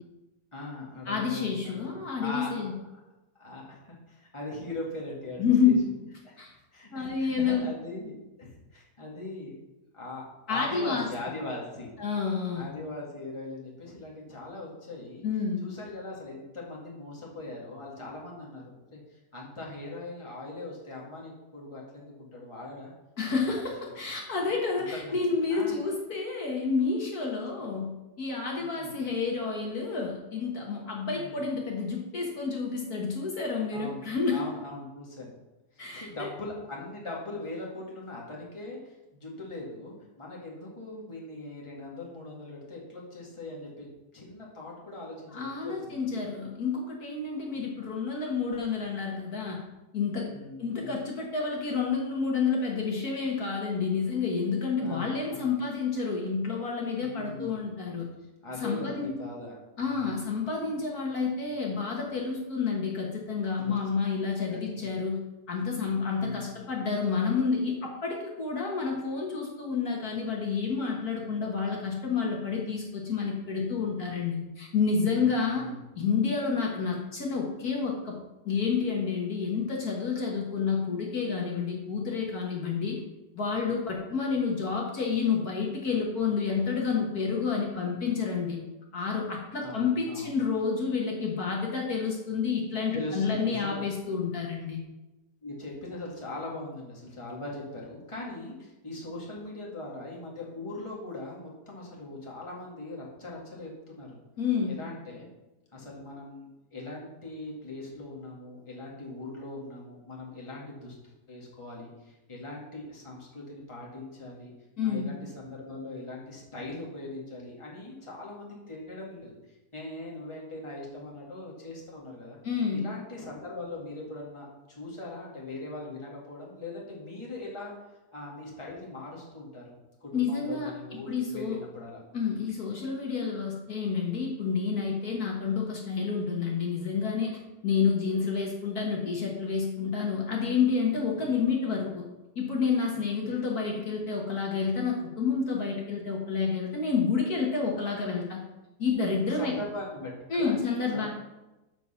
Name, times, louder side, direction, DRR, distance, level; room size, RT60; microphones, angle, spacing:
voice 1, 0.5-2.7 3.3-5.7 6.2-6.4 6.7-9.5 9.9-12.0 12.5-15.3 15.6-22.9 23.3-23.5 23.8-24.0 24.4-25.1 25.5-25.8 27.6-27.7 28.6-29.0 31.1-31.4 33.7-34.1 34.3-35.3 35.7-46.1 47.5-47.8 50.3-51.0 54.8-55.6 57.0-57.7 58.4-59.5 63.6-63.8 64.5-65.0 66.2-66.7 75.1-75.8 89.6-90.3 92.9-93.9 95.4-104.2 104.7-105.3 105.7-111.0 111.3-114.5 114.8-119.3 119.7-122.4 122.7-127.7 128.1-132.0 141.2-141.3 142.9-143.4 149.0-150.6 150.9-151.1, left 2 dB, 15° left, -4 dB, 2.2 m, -40 dB
voice 2, 1.1-2.7 5.4-5.8 6.4-6.5 6.9-7.7 10.5-11.1 12.0-12.7 15.2-15.6 23.2-27.9 28.2-34.4 35.8-36.3 45.3-49.6 49.9-50.3 50.6-58.1 58.6-59.1 59.8-65.2 65.5-75.7 76.0-78.2 78.5-83.0 83.3-88.6 88.9-94.8 104.4-104.7 114.8-115.2 122.4-122.8 130.1-131.6 132.1-142.0 142.4-148.4 148.8-149.5 150.3-151.1, left 5 dB, 60° left, -1 dB, 2.0 m, -29 dB
13.5 x 4.6 x 5.8 m, 1.0 s
omnidirectional pair, 1.8 m